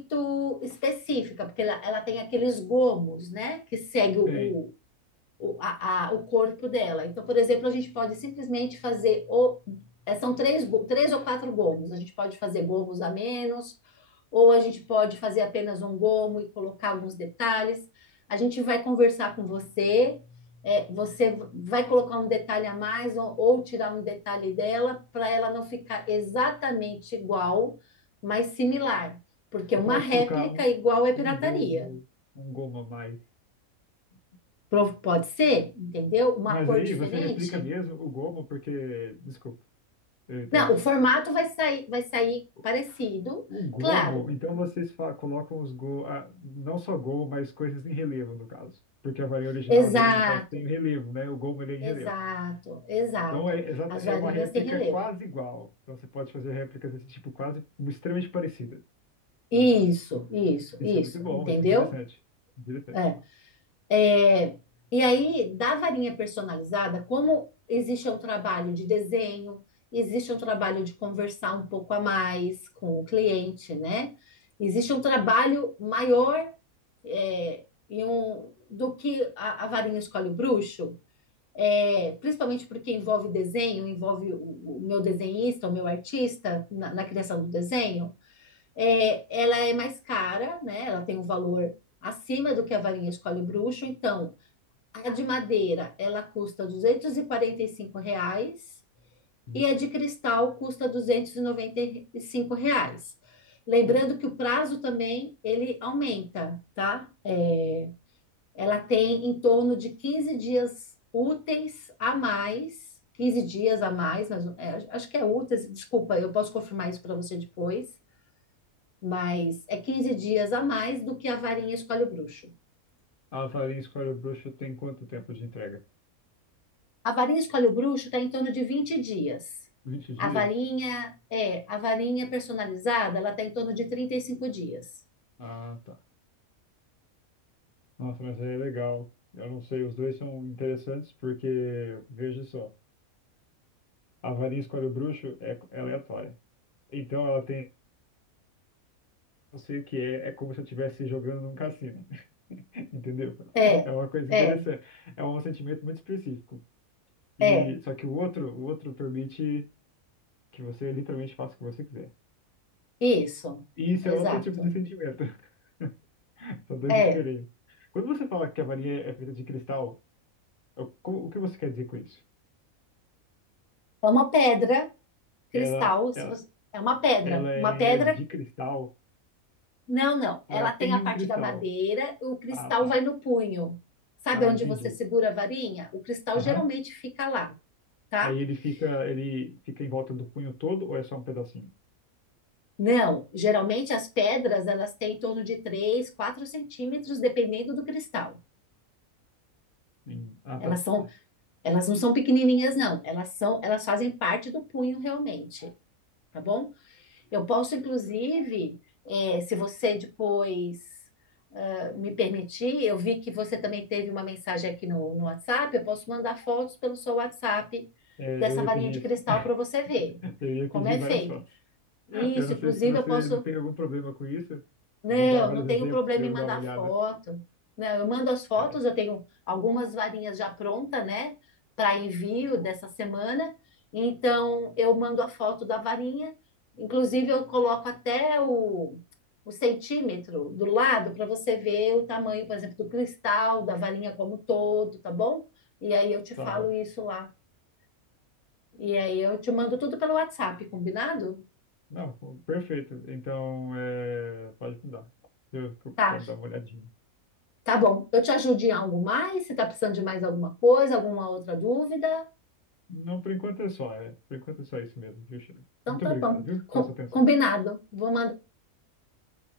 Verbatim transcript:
muito específica, porque ela, ela tem aqueles gomos, né? Que segue o, o, a, a, o corpo dela. Então, por exemplo, a gente pode simplesmente fazer... O, são três, três ou quatro gomos. A gente pode fazer gomos a menos, ou a gente pode fazer apenas um gomo e colocar alguns detalhes. A gente vai conversar com você, é, você vai colocar um detalhe a mais ou, ou tirar um detalhe dela para ela não ficar exatamente igual, mas similar. Porque uma réplica igual é pirataria. Um, um gomo a mais. Pode ser, entendeu? Uma mas cor aí diferente. Você replica mesmo o gomo, porque... Desculpa. Não, o formato vai sair, vai sair parecido, o gomo, claro. Então vocês colocam os gomos, não só gomo, mas coisas em relevo, no caso. Porque a varinha original exato. Tem relevo, né? O gomo ele é em relevo. Exato, exato. Então é, exato, é uma réplica quase igual. Então você pode fazer réplicas desse tipo quase extremamente parecidas. Isso, isso, isso. isso é muito bom, entendeu? Interessante. Interessante. É. É, e aí, da varinha personalizada, como existe um trabalho de desenho, existe um trabalho de conversar um pouco a mais com o cliente, né? Existe um trabalho maior é, e um, do que a, a varinha Escolhe o Bruxo, é, principalmente porque envolve desenho, envolve o, o meu desenhista, o meu artista na, na criação do desenho. É, ela é mais cara, né? Ela tem um valor acima do que a varinha Escolhe o Bruxo. Então, a de madeira, ela custa duzentos e quarenta e cinco reais e a de cristal custa duzentos e noventa e cinco reais. Lembrando que o prazo também, ele aumenta, tá? É, ela tem em torno de quinze dias úteis a mais, quinze dias a mais, mas é, acho que é úteis, desculpa, eu posso confirmar isso para você depois. Mas é quinze dias a mais do que a varinha Escolhe o Bruxo. A varinha Escolhe o Bruxo tem quanto tempo de entrega? A varinha Escolhe o Bruxo está em torno de vinte dias. vinte dias? A varinha, é, a varinha personalizada, ela está em torno de trinta e cinco dias. Ah, tá. Nossa, mas aí é legal. Eu não sei, os dois são interessantes porque, veja só, a varinha Escolhe o Bruxo é, é aleatória. Então ela tem... Eu sei o que é, é como se eu estivesse jogando num cassino. Entendeu? É, é uma coisa é. interessante. É um sentimento muito específico. E, é. Só que o outro, o outro permite que você literalmente faça o que você quiser. Isso. E isso é Exato. outro tipo de sentimento. São dois é. diferentes. Quando você fala que a varinha é feita de cristal, o que você quer dizer com isso? É uma pedra cristal. Ela, ela, é uma pedra. Ela uma é pedra de cristal. Não, não. Ela, ela tem, tem a parte cristal. da madeira, o cristal ah, vai no punho. Sabe ah, onde entendi. você segura a varinha? O cristal uhum. geralmente fica lá, tá? Aí ele fica, ele fica em volta do punho todo ou é só um pedacinho? Não. Geralmente as pedras, elas têm em torno de três, quatro centímetros, dependendo do cristal. Ah, tá. Elas são, elas não são pequenininhas, não. Elas são, elas fazem parte do punho realmente, tá bom? Eu posso, inclusive... É, se você depois uh, me permitir, eu vi que você também teve uma mensagem aqui no, no WhatsApp, eu posso mandar fotos pelo seu WhatsApp é, dessa varinha de cristal para você ver como é feito. Isso, eu inclusive eu posso... Não tem algum problema com isso? Não, não tenho problema em mandar foto. Não, eu mando as fotos, eu tenho algumas varinhas já prontas, né, para envio dessa semana, então eu mando a foto da varinha. Inclusive, eu coloco até o, o centímetro do lado para você ver o tamanho, por exemplo, do cristal, da varinha como um todo, tá bom? E aí eu te tá. falo isso lá. E aí eu te mando tudo pelo WhatsApp, combinado? Não, perfeito. Então, é, pode mudar. Eu, eu tá. quero dar uma olhadinha. Tá bom. Eu te ajudo em algo mais? Você tá precisando de mais alguma coisa, alguma outra dúvida? Não, por enquanto é só, é. Por enquanto é só isso mesmo, viu, Sheila? Então tá bom. Com, combinado. Vou mandar.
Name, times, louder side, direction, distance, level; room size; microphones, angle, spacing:
voice 1, 0.0-4.7 5.4-13.7 14.3-17.8 18.3-20.2 20.6-27.8 28.2-29.2 29.5-31.9 34.7-37.6 40.5-43.5 43.8-44.2 49.7-50.4 51.8-53.4 53.9-55.0 59.5-61.9 62.9-63.2 63.9-64.6 64.9-69.6 69.9-72.5 72.8-74.1 74.6-76.5 77.0-77.6 77.9-80.9 81.5-88.1 88.8-91.7 92.0-94.3 94.9-98.5 99.5-103.0 103.7-107.9 108.5-110.7 111.1-111.7 112.0-112.7 113.2-117.9 119.0-122.4 127.0-129.4 130.2-134.8 153.5-153.9 154.3-154.6 157.4-157.7 163.0-163.6 164.0-164.7 166.9-167.2 174.0-174.9 175.5-176.4 176.7-178.1 179.9-183.8 184.2-186.8 187.2-187.5 188.1-188.3 192.8-198.4 200.6-201.0 201.6-205.7 206.3-206.7 207.3-208.8 209.1-210.8 211.5-217.8 218.4-220.2 220.7-221.3 222.1-223.4 225.0-227.4 227.8-229.2 229.5-231.3 231.8-233.5 233.9-236.3 236.8-239.0 239.5-245.4 245.8-247.3 248.8-251.4 256.0-256.2 257.7-262.3 265.9-266.4 266.7-266.9 267.1-268.3, left 3 dB, 75° left, 1.4 m, -26 dB
voice 2, 29.9-30.7 31.2-32.0 32.3-33.2 36.5-39.5 40.3-40.7 43.5-48.7 49.0-52.1 53.3-58.8 59.5-59.7 60.9-62.0 62.6-63.0 99.5-99.6 103.9-104.0 123.3-125.8 129.8-130.5 135.4-136.0 138.0-139.1 139.3-142.7 144.2-146.3 146.9-147.7 149.5-152.2 152.5-156.6 157.4-159.7 160.5-162.1 163.8-165.4 165.8-165.9 166.4-167.4 167.7-169.9 170.8-172.2 175.5-176.3 177.2-178.9 180.5-181.6 182.5-182.9 184.3-184.9 186.3-186.6 188.2-191.7 200.1-200.8 218.2-219.5 220.2-221.4 222.1-224.6 225.1-226.9 228.5-228.7 246.4-246.7 251.9-255.1 255.5-256.9 262.9-267.1, left 3 dB, 50° left, 0.7 m, -33 dB
6.8 x 2.6 x 2.8 m
omnidirectional pair, 1.5 m